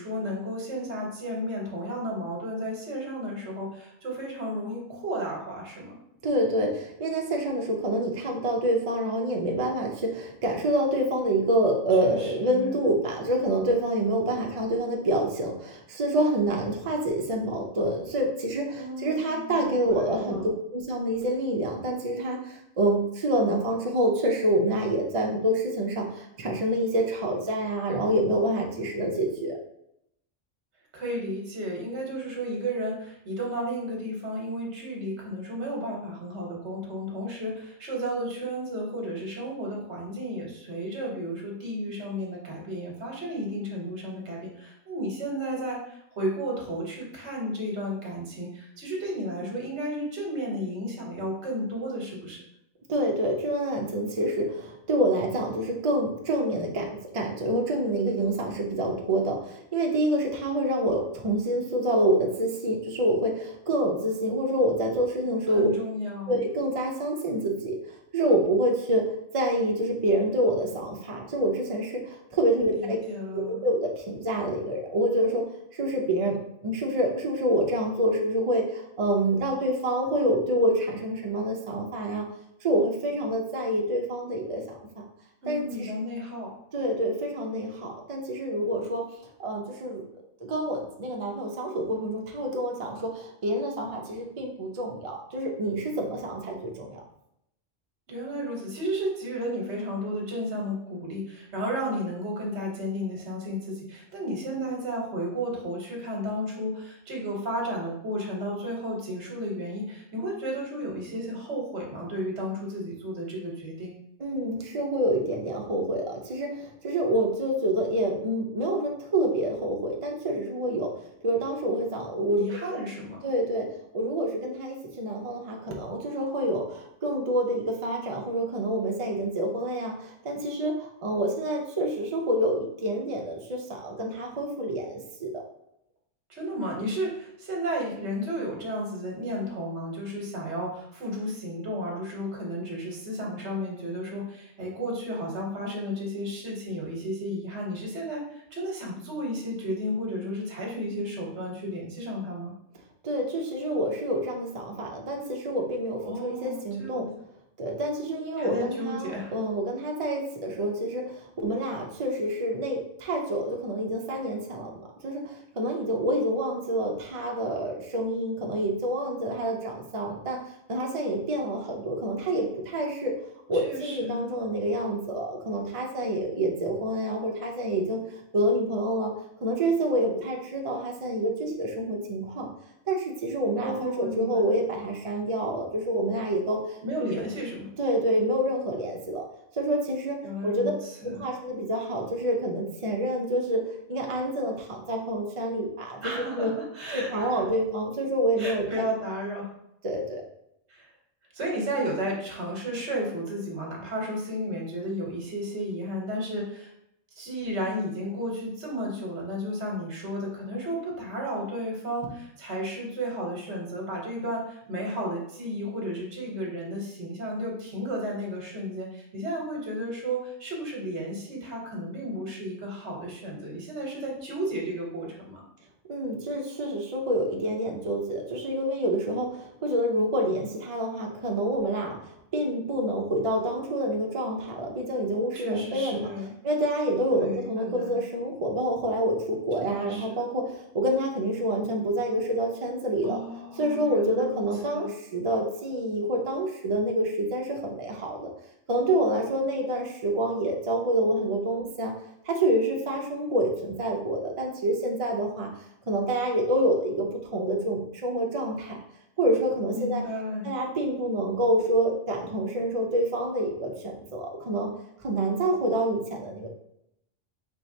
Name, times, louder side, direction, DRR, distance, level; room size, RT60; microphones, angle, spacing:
voice 1, 0.0-6.0 12.0-12.8 18.7-20.4 30.9-52.4 65.5-66.4 72.7-73.6 85.4-86.5 98.1-113.9 122.4-123.3 136.3-152.5 156.0-157.1 158.4-159.4 173.5-174.3 183.6-184.5 186.8-187.7 190.2-191.2 196.0-197.4 198.4-199.5 200.7-200.9 201.3-206.7 207.1-225.4 235.1-236.4 237.1-238.0 239.6-240.2 243.0-244.9 259.7-260.5, equal, 65° right, -1 dB, 1.3 m, -33 dB
voice 2, 6.2-29.6 52.9-65.7 66.3-67.8 68.1-73.0 73.3-75.4 75.7-82.3 82.6-84.8 85.5-85.9 86.7-89.1 89.4-90.0 90.4-97.0 114.2-120.9 121.2-122.4 123.2-123.7 123.9-135.4 153.0-157.1 157.6-170.4 170.7-173.1 173.5-178.0 178.3-179.1 179.4-182.5 182.9-187.1 187.8-189.2 189.5-190.7 191.0-193.6 193.9-196.5 196.9-198.7 199.8-200.2 225.9-236.1 236.4-243.2 243.6-248.3 248.7-251.9 252.3-255.5 255.9-258.8 259.2-260.0 260.4-264.7 265.0-266.5, right 1 dB, 45° right, 0 dB, 0.4 m, -27 dB
4.5 x 3.1 x 2.7 m, 0.77 s
omnidirectional pair, 1.3 m